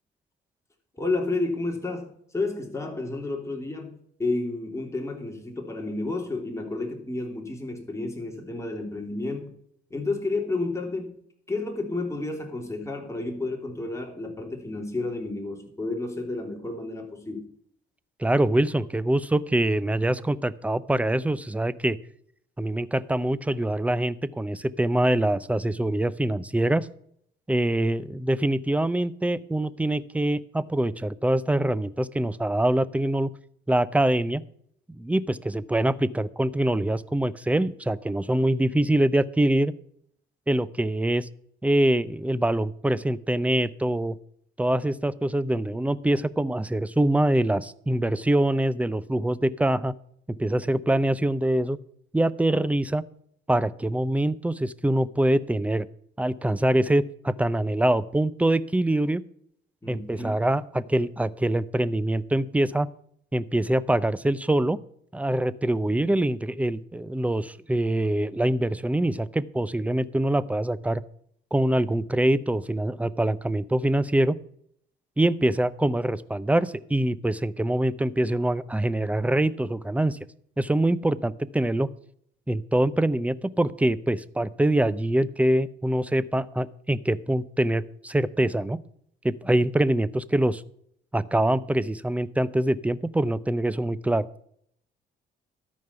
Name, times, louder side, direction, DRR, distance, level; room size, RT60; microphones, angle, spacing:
voice 1, 0.9-3.9 4.2-9.5 9.9-11.1 11.5-17.5 59.8-60.4, left 2 dB, 15° left, 1 dB, 3.2 m, -31 dB
voice 2, 18.2-22.0 22.6-26.9 27.5-33.3 33.7-34.4 35.0-39.7 40.5-41.3 41.6-44.2 44.6-49.9 50.4-51.8 52.1-53.0 53.5-55.9 56.2-59.2 59.9-62.9 63.3-64.8 65.1-71.0 71.5-74.4 75.2-80.2 80.6-81.9 82.5-88.8 89.2-90.6 91.1-94.3, right 1 dB, 5° right, 17 dB, 0.6 m, -24 dB
13.0 x 5.3 x 6.8 m, 0.68 s
cardioid pair, 90°, 20 cm